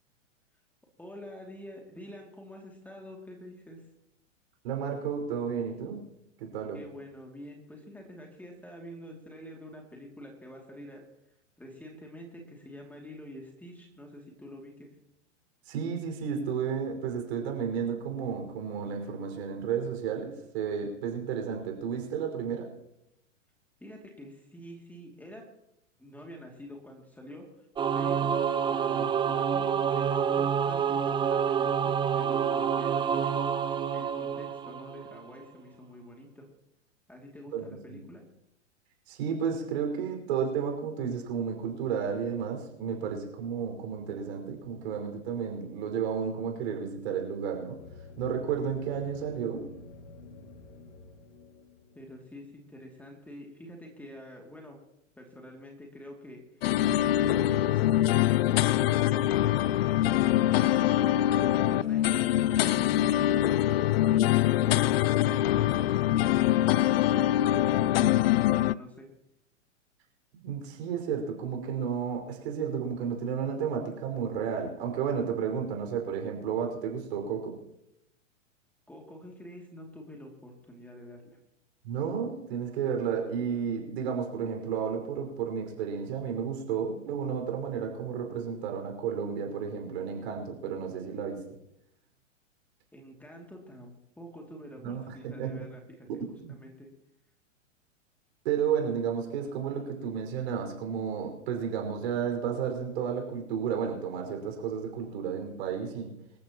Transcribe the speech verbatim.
Hola, Di- Dylan, ¿cómo has estado? ¿Qué dices? Hola Marco, ¿todo bien? ¿Y tú? ¿Qué tal Qué hoy? bueno, bien. Pues fíjate que aquí estaba viendo el tráiler de una película que va a salir a- recientemente que se llama Lilo y Stitch. No sé si tú lo ubiques. Sí, sí, sí, estuve, pues estuve también viendo como, como la información en redes sociales. Se ve, pues interesante. ¿Tú viste la primera? Fíjate que sí, sí, era, no había nacido cuando salió, pero pues me sorprendió mucho porque era bastante interesante el, el, el contexto, ¿no? De Hawái se me hizo muy bonito. ¿A ti te gusta Bueno, la sí. película? Sí, pues creo que todo el tema, como tú dices, como muy cultural y demás, me parece como, como interesante y como que obviamente también lo lleva a uno como a querer visitar el lugar, ¿no? No recuerdo en qué año salió. Pero sí es interesante. Fíjate que, ah, bueno, personalmente creo que eh, Disney o no sé. Sí, es cierto, como que no, es que es cierto, como que no tienen una temática muy real. Aunque bueno, te pregunto, no sé, por ejemplo, ¿a ti te gustó Coco? Coco, ¿qué crees? No tuve la oportunidad de verla. No, tienes que verla. Y digamos, por ejemplo, hablo por, por mi experiencia, a mí me gustó de una u otra manera como representaron a Colombia, por ejemplo, en Encanto, pero no sé si la viste. Encanto tampoco tuve la No. oportunidad de verla, fíjate, justamente. Pero bueno, digamos que es como lo que tú mencionabas, como, pues digamos, ya es basarse en toda la cultura, bueno, tomar ciertas cosas de cultura de un país y,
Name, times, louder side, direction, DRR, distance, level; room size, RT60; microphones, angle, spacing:
voice 1, 1.0-3.8 6.7-11.0 11.6-14.9 23.8-25.5 26.0-27.7 27.9-33.4 33.9-36.5 37.1-38.2 51.9-54.8 55.2-56.6 57.1-63.5 64.0-69.1 78.9-81.4 92.9-96.2 96.6-96.9, equal, 5° left, 1 dB, 2.6 m, -47 dB
voice 2, 4.6-6.0 6.4-6.8 15.7-22.7 37.5-38.0 39.1-47.8 48.2-49.7 70.4-77.6 81.8-91.4 94.8-95.7 96.1-96.5 98.4-106.1, right 7 dB, 55° right, 2 dB, 5.3 m, -32 dB
Singing / Musical instrument, 27.8-35.2, right 7 dB, 10° right, 0.6 m, -28 dB
sound 1, 47.8-52.6, left 3 dB, 70° left, 2.2 m, -50 dB
sound 2, 56.6-68.7, left 13 dB, 55° left, 0.5 m, -24 dB
26.0 x 14.5 x 3.0 m, 0.83 s
figure-of-eight pair, 105°, 38 cm